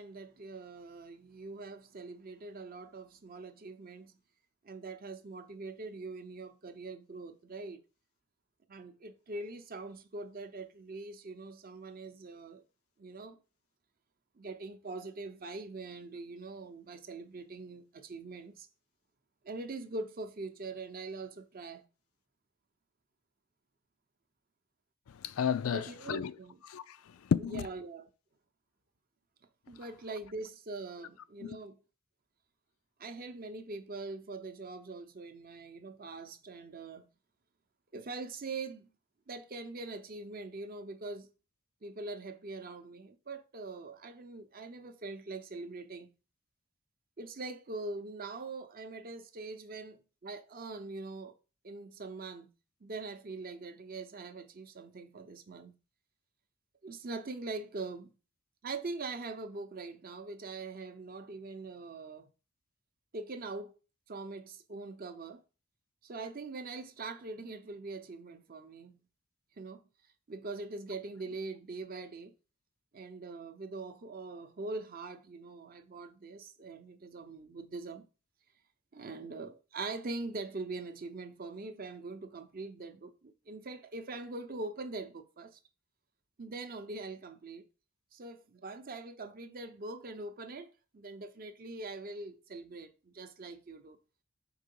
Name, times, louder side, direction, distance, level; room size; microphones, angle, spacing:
voice 1, 0.0-4.1 4.6-7.8 8.7-12.6 13.0-13.4 14.4-18.7 19.4-21.8 25.7-26.6 27.5-28.1 29.7-31.8 33.0-37.0 37.9-38.9 39.3-41.3 41.8-46.1 47.2-51.3 51.6-52.5 52.8-55.7 56.8-58.1 58.6-62.3 63.1-63.7 64.1-65.4 66.0-69.0 69.6-69.8 70.3-72.3 72.9-78.1 78.9-85.6 86.4-87.6 88.1-94.0, right 3 dB, 40° right, 0.6 m, -43 dB
voice 2, 25.1-26.3 26.7-27.7 31.4-31.6, left 7 dB, 75° left, 0.4 m, -33 dB
4.7 x 3.7 x 5.4 m
head